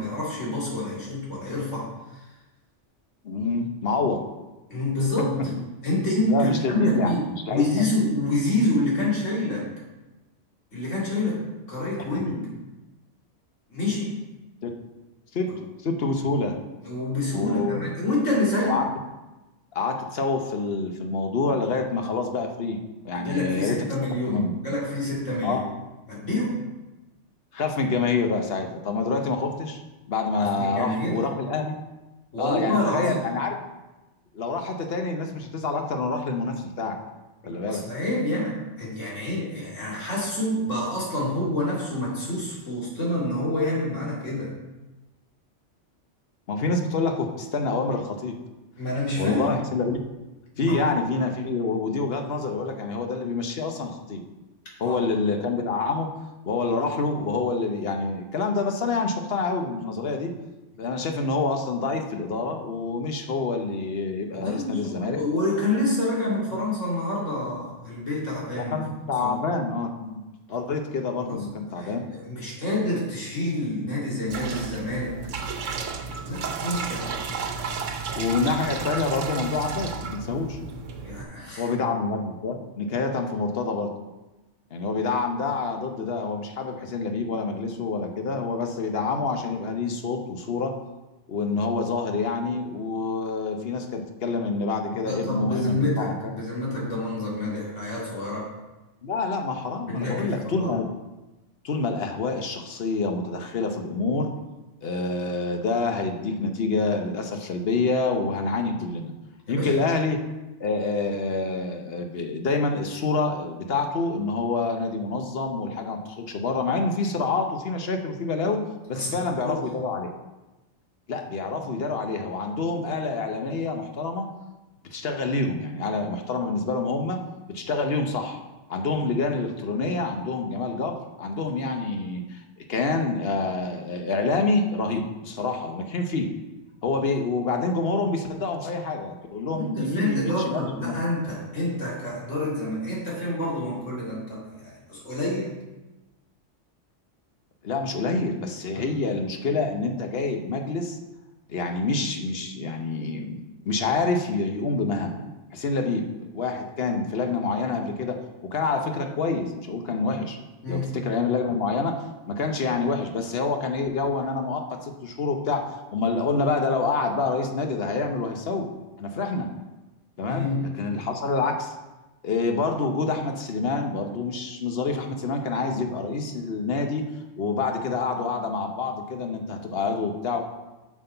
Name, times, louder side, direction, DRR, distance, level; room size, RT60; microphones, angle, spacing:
voice 1, 0.0-2.3 4.7-5.6 5.8-7.2 7.5-9.7 10.7-11.4 11.7-12.5 13.7-14.1 16.8-18.8 23.1-25.6 26.1-26.6 30.4-31.2 32.3-33.2 37.4-44.6 48.8-49.6 50.5-50.9 54.8-55.0 64.3-68.8 69.2-69.4 70.5-70.6 71.2-71.4 71.7-75.2 76.3-77.1 81.0-81.7 94.9-98.5 99.9-100.7 109.5-109.8 118.9-119.6 139.5-145.5 148.7-148.9 160.6-160.9 170.3-170.6, left 1 dB, 90° left, -5 dB, 3.0 m, -27 dB
voice 2, 3.2-4.2 6.3-7.9 14.6-14.7 15.3-15.5 15.8-16.6 17.3-17.8 18.6-18.8 19.7-22.8 23.0-23.9 24.3-24.5 25.4-25.6 27.5-29.8 30.1-31.7 32.4-33.5 34.3-37.0 37.5-37.8 46.5-48.3 49.2-50.0 50.6-54.2 54.8-56.1 56.4-60.3 60.8-65.2 68.6-70.2 70.5-72.0 78.1-80.6 81.6-83.9 84.7-90.7 91.3-96.1 99.0-100.8 101.6-104.3 104.8-109.1 109.5-110.2 110.6-118.6 118.9-120.1 121.1-124.3 124.9-127.2 127.5-128.4 128.7-132.4 132.7-136.3 136.8-141.0 147.6-151.0 151.5-155.2 155.5-156.0 156.3-158.2 158.4-160.4 160.7-162.0 162.3-168.7 169.0-169.5 170.2-170.5 170.8-171.7 172.2-177.0 177.4-180.4, left 3 dB, 55° left, 5 dB, 1.1 m, -27 dB
sound 1, 74.3-81.2, right 5 dB, 85° right, 1.2 m, -33 dB
7.8 x 6.2 x 5.6 m, 1.1 s
omnidirectional pair, 1.3 m